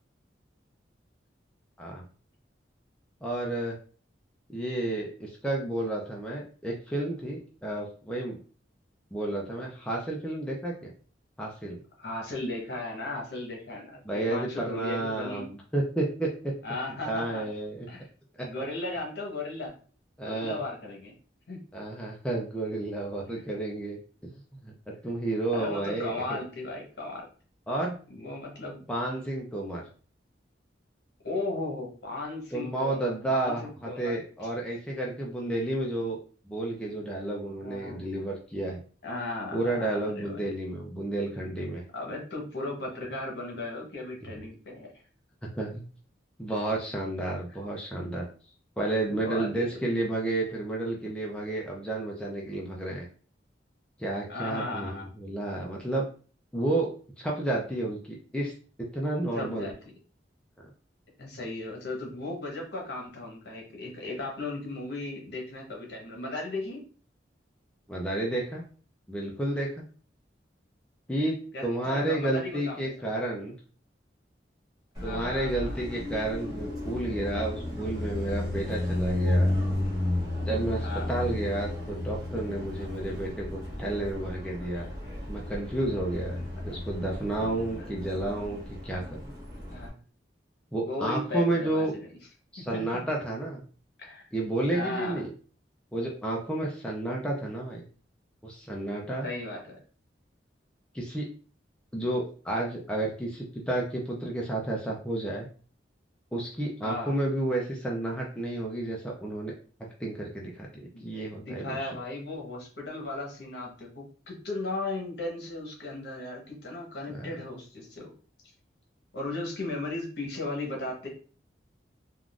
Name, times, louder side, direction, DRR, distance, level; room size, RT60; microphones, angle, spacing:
voice 1, 3.2-3.8 4.5-8.4 9.1-10.9 11.4-11.8 14.0-16.5 17.1-17.9 18.4-18.5 20.2-20.6 21.7-24.0 24.6-24.7 25.0-26.4 27.7-27.9 28.9-29.8 32.5-36.2 36.4-38.8 39.5-41.8 44.2-44.3 45.4-45.8 46.4-48.3 48.8-53.1 54.0-56.1 56.5-58.5 58.9-59.7 60.6-60.7 67.9-68.6 69.1-69.8 71.1-71.4 71.6-73.6 75.0-79.6 80.5-84.9 85.3-89.2 90.7-91.9 92.5-93.6 94.3-95.3 95.9-97.8 98.4-99.3 100.9-101.3 101.9-105.5 106.3-109.5 110.0-111.9 117.1-117.4, right 2 dB, 5° left, -3 dB, 0.4 m, -31 dB
voice 2, 12.0-15.4 16.6-17.4 17.9-18.1 18.4-19.8 20.2-21.2 21.5-21.6 25.5-27.2 28.2-28.8 31.2-34.1 37.6-38.0 39.0-40.3 41.9-44.9 49.2-49.7 54.3-55.1 59.3-59.7 61.2-66.8 71.5-72.9 75.0-75.7 80.8-81.2 86.3-86.4 89.7-90.0 90.9-92.1 92.6-92.8 94.0-94.3 94.7-95.2 99.2-99.8 106.8-107.1 110.9-111.0 111.4-118.1 119.1-121.1, left 2 dB, 60° left, -1 dB, 1.0 m, -36 dB
Car passing by, 74.9-89.9, left 1 dB, 20° right, 0.9 m, -33 dB
3.6 x 2.3 x 2.4 m, 0.40 s
head